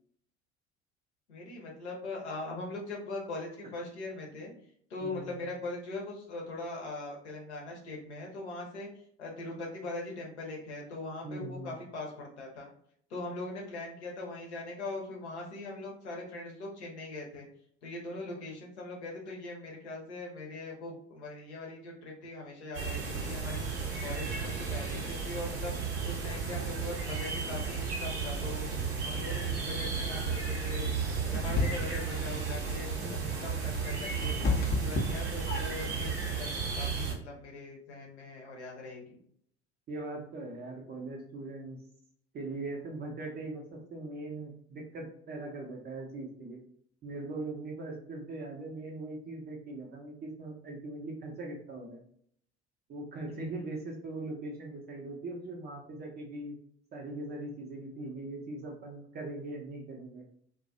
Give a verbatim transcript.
मेरी मतलब अ, अब हम लोग जब कॉलेज के फर्स्ट ईयर में थे, तो हम्म। मतलब मेरा कॉलेज जो है वो स- थोड़ा अ, तेलंगाना स्टेट में है। तो वहाँ से अ, तिरुपति बालाजी टेम्पल एक है, तो वहाँ पे वो हम्म। काफी पास पड़ता था। तो हम लोगों ने प्लान किया था वहीं जाने का, और फिर वहां से ही हम लोग सारे फ्रेंड्स लोग चेन्नई गए थे। तो ये दोनों लोकेशंस हम लोग गए थे। तो ये मेरे ख्याल से मेरे वो ये वाली जो ट्रिप थी हमेशा याद रहेगी, क्योंकि हमारी कॉलेज की सबसे पहली ट्रिप थी, और मतलब उस टाइम पे हम लोगों के पास बजट भी काफी कम था। तो हम लोगों ने इसी बजट में ना कहीं जैसे हर जगह बजट बचा बचा के मतलब कम खर्च कर करके ये ट्रिप पूरा किया। तो वो ट्रिप लाइक काफी मतलब मेरे जहन में है और याद रहेगी। ये बात तो है यार, कॉलेज स्टूडेंट्स के लिए ऐसे बजट एक सबसे मेन दिक्कत पैदा कर देता है हर चीज के लिए। मेरे को भी अपनी फर्स्ट ट्रिप जो याद है, मेन वही चीज देख के गया था मैं कि इसमें अल्टीमेटली खर्चा कितना हो रहा है। वो खर्चे के बेसिस पे वो लोकेशन डिसाइड होती है, और फिर वहां पे जाके भी सारी की सारी चीजें कि ठीक है ये चीज अपन करेंगे या नहीं करेंगे।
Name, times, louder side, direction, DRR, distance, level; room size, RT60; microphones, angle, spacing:
voice 1, 1.3-4.5 4.9-8.9 9.2-12.7 13.1-17.5 17.8-23.6 24.0-25.7 26.0-28.7 29.0-31.0 31.3-34.4 34.8-39.1 53.3-53.5, left 2 dB, 80° left, -1 dB, 0.8 m, -41 dB
voice 2, 5.0-5.4 11.2-11.8 33.0-33.1 39.9-41.8 42.3-46.6 47.0-52.0 52.9-56.6 56.9-60.3, right 2 dB, 30° right, 0 dB, 0.5 m, -40 dB
sound 1, 22.7-37.1, right 5 dB, 60° right, 0.8 m, -34 dB
sound 2, 31.3-32.1 33.6-35.9, left 3 dB, 30° left, 0.5 m, -31 dB
2.2 x 2.1 x 2.6 m, 0.63 s
figure-of-eight pair, 60°, 34 cm